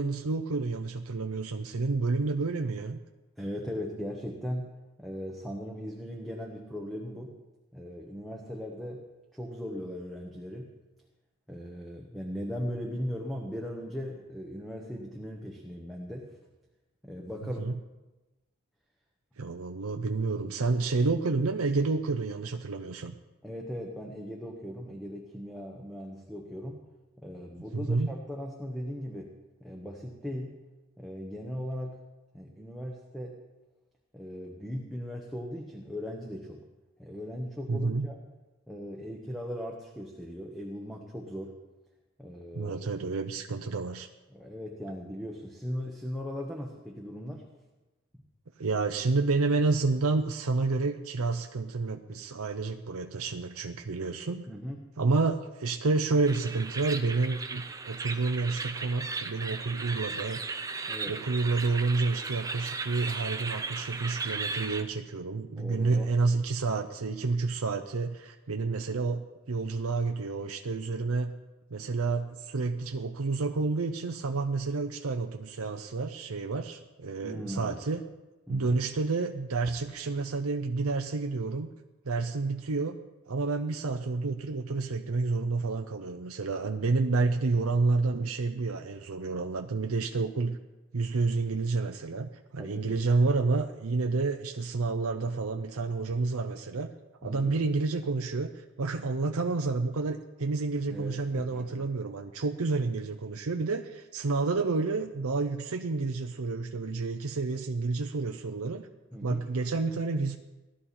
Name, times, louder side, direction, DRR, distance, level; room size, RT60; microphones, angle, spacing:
voice 1, 0.0-3.0 17.4-17.7 19.4-23.1 27.7-28.1 37.7-38.1 42.5-44.1 48.6-54.5 55.0-60.4 61.1-71.3 71.7-78.0 78.5-81.7 82.1-83.0 83.3-90.6 90.9-96.9 97.2-108.9 109.2-110.4, right 3 dB, 80° right, 5 dB, 0.7 m, -29 dB
voice 2, 3.4-4.7 5.0-7.4 7.7-9.0 9.3-10.7 11.5-16.3 17.0-17.7 23.4-26.8 27.2-30.6 31.0-32.0 32.3-33.3 34.1-36.6 37.0-38.2 38.7-41.5 42.2-42.8 44.3-47.5 54.5-54.9 60.8-61.2 65.6-66.1 77.2-77.8 78.5-78.8 92.6-93.0 97.2-97.6 100.9-101.8 109.1-109.4, equal, ahead, -1 dB, 1.1 m, -38 dB
sound 1, 56.2-64.8, right 4 dB, 15° right, 0.5 m, -36 dB
17.0 x 12.5 x 4.3 m, 1.1 s
head